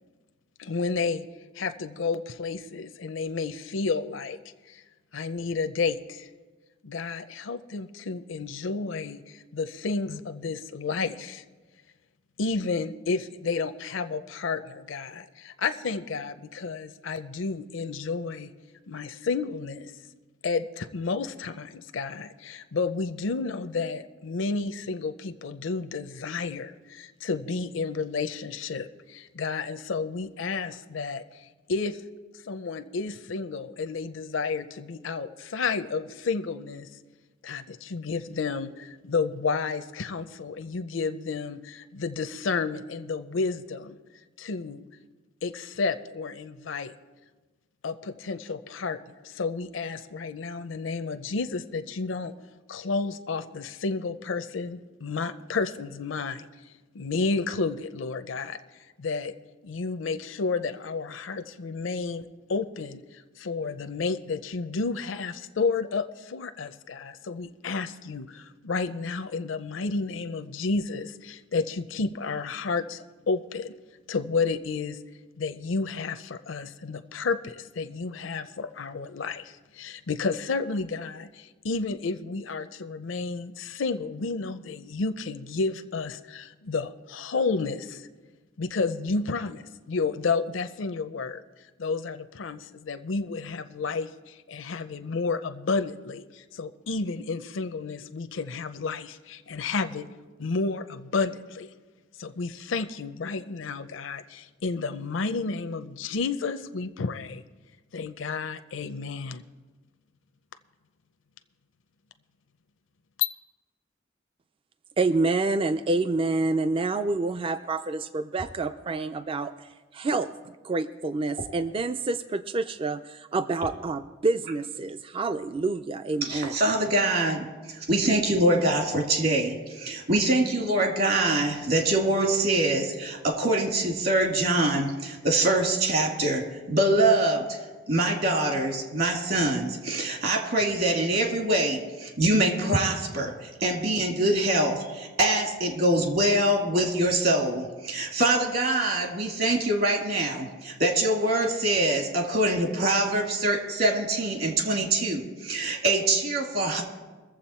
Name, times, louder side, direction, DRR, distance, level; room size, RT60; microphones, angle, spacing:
voice 1, 0.6-1.3 1.5-4.4 4.7-4.8 5.1-6.3 6.8-11.4 12.4-18.5 18.9-19.9 20.4-32.0 32.4-36.9 37.4-44.0 44.4-44.8 45.4-46.9 47.8-52.3 52.7-56.5 56.9-59.3 59.6-73.8 74.1-75.0 75.4-88.1 88.6-91.4 91.8-100.1 100.4-101.7 102.2-107.4 107.9-109.4 113.2-113.3, left 4 dB, 70° left, 9 dB, 0.5 m, -31 dB
voice 2, 115.0-120.3 120.6-126.5, right 3 dB, 30° right, 12 dB, 0.3 m, -28 dB
voice 3, 126.2-127.5 127.9-137.6 137.9-156.8, right 1 dB, 50° right, 2 dB, 2.1 m, -24 dB
22.5 x 7.5 x 4.3 m, 1.3 s
head